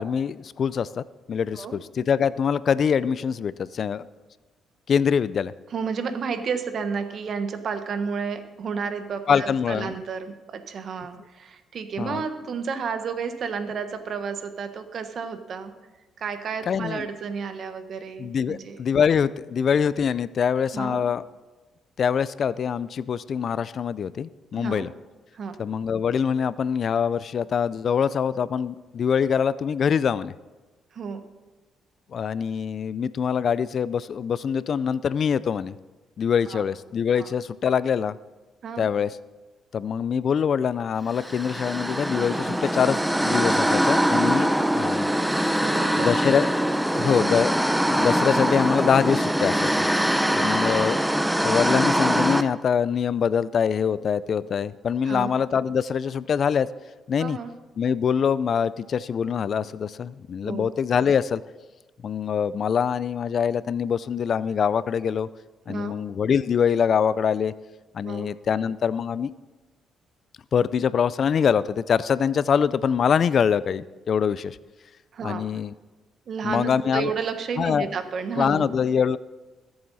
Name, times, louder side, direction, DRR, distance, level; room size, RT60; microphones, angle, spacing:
voice 1, 0.0-4.1 4.9-5.5 9.3-9.9 12.0-12.2 16.7-17.1 18.2-21.2 22.0-24.9 25.6-30.3 32.1-35.7 36.2-38.1 38.8-39.1 39.7-45.1 46.0-47.6 47.9-49.9 50.4-51.0 51.4-56.7 57.1-57.4 57.8-61.4 62.0-65.3 65.7-67.5 67.9-69.3 70.5-74.6 75.2-75.7 76.4-77.1 77.6-77.9 78.3-79.2, left 7 dB, 55° left, 17 dB, 0.4 m, -24 dB
voice 2, 5.7-15.7 16.2-18.8 20.7-21.0 24.5-24.9 25.3-25.6 30.9-31.2 36.5-36.6 37.2-37.3 38.6-38.9 45.6-46.3 46.9-47.2 50.2-50.5 51.7-51.8 55.0-55.3 57.2-57.5 60.4-60.7 65.7-66.0 68.0-68.3 75.1-75.6 76.3-78.7, right 5 dB, 55° right, 8 dB, 1.2 m, -32 dB
sound 1, 41.1-52.4, equal, 5° right, 0.7 m, -23 dB
21.0 x 7.8 x 4.1 m, 1.2 s
cardioid pair, 90°, 0 cm